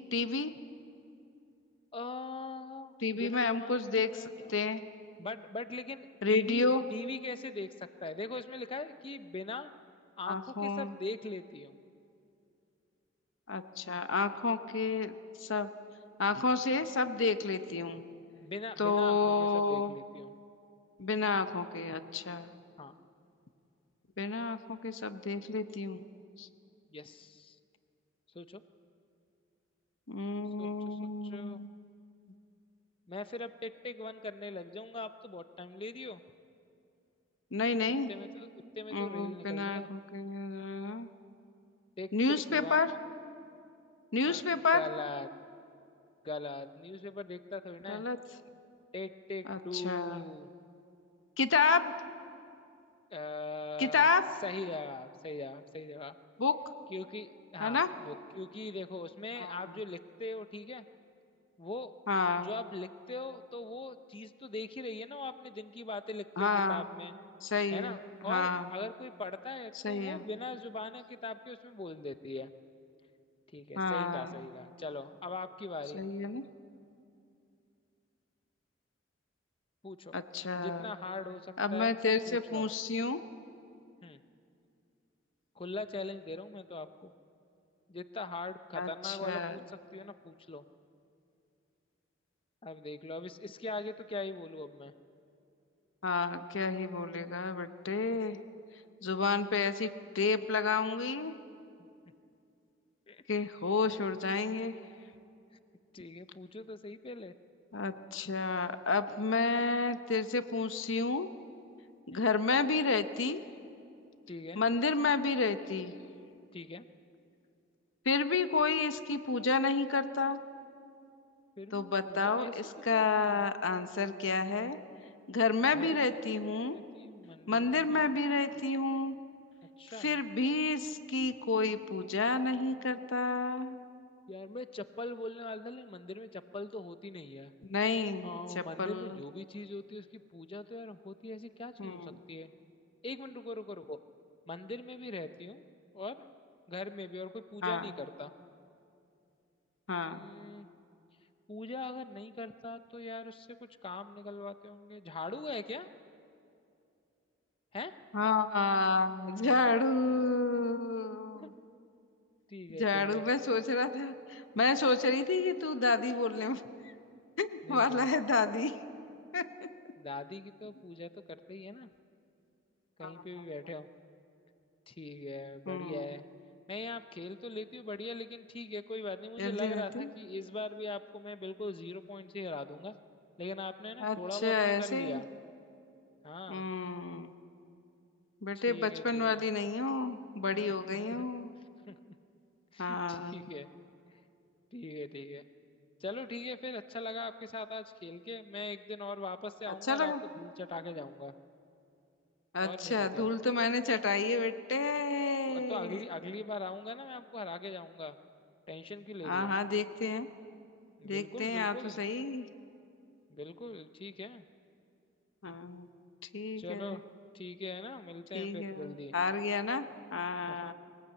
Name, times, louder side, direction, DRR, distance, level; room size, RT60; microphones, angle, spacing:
voice 1, 0.1-0.5 3.0-4.8 6.2-6.8 10.2-10.9 13.5-15.1 15.4-15.7 16.2-18.0 18.8-19.9 21.0-22.5 24.2-26.0 26.4-26.5 30.1-31.7 37.5-38.1 38.9-41.1 42.1-42.9 44.1-44.8 47.9-48.2 49.5-50.2 51.4-52.0 53.8-54.3 56.4-56.6 57.6-57.9 59.4-59.7 62.1-62.5 66.4-66.9 67.4-68.0 68.2-68.7 69.8-70.2 73.8-74.4 75.9-76.4 80.1-80.9 81.6-83.2 88.8-89.6 96.0-98.4 99.0-99.9 100.1-101.4 103.3-104.7 107.7-111.3 112.1-113.4 114.5-115.9 118.0-120.4 121.7-124.8 125.3-126.8 127.5-129.2 129.9-133.8 137.7-139.2 141.8-142.2 147.6-147.9 149.9-150.3 158.1-161.5 162.8-166.6 167.4-168.8 169.3-169.7 173.0-173.1 175.7-176.1 179.4-180.1 184.0-185.2 186.5-187.3 188.4-191.5 192.8-193.5 199.9-200.2 202.5-206.0 209.2-210.3 211.0-212.5 215.4-215.9 216.3-217.0 218.3-219.8 220.1-220.7, left 4 dB, 85° left, 11 dB, 0.9 m, -30 dB
voice 2, 1.9-4.5 5.2-9.7 10.2-11.8 18.4-20.3 22.8-23.0 26.9-27.6 28.3-28.6 30.6-31.6 33.1-36.2 38.1-38.5 38.8-39.9 42.0-42.1 42.5-42.9 44.3-44.4 44.7-45.3 46.2-48.0 48.9-50.5 53.1-54.1 54.4-56.2 56.9-60.8 61.6-61.9 62.4-67.1 67.7-72.5 73.5-76.0 79.8-80.2 80.5-81.9 82.3-82.7 84.0-84.2 85.6-87.1 87.9-89.6 89.9-90.6 92.6-94.9 103.1-103.2 105.9-107.3 112.1-112.2 114.3-114.6 116.5-116.9 121.6-122.5 122.9-123.5 125.7-126.2 126.7-128.1 129.8-130.2 134.3-137.5 138.2-142.5 143.0-144.0 144.5-145.6 145.9-146.3 146.7-148.3 150.0-150.7 151.5-155.9 157.7-157.9 161.3-161.5 162.5-163.2 167.6-168.1 170.0-171.9 173.0-173.9 174.9-176.2 176.7-182.9 183.4-185.2 186.2-186.7 188.5-189.4 190.5-191.3 191.9-192.1 192.7-193.7 194.7-195.4 196.0-201.3 202.6-203.3 205.5-208.2 208.7-209.5 211.0-212.0 213.3-214.4 216.6-217.0 217.3-219.1 220.5-220.7, left 3 dB, 30° left, 12 dB, 0.6 m, -42 dB
22.0 x 18.5 x 8.4 m, 2.6 s
head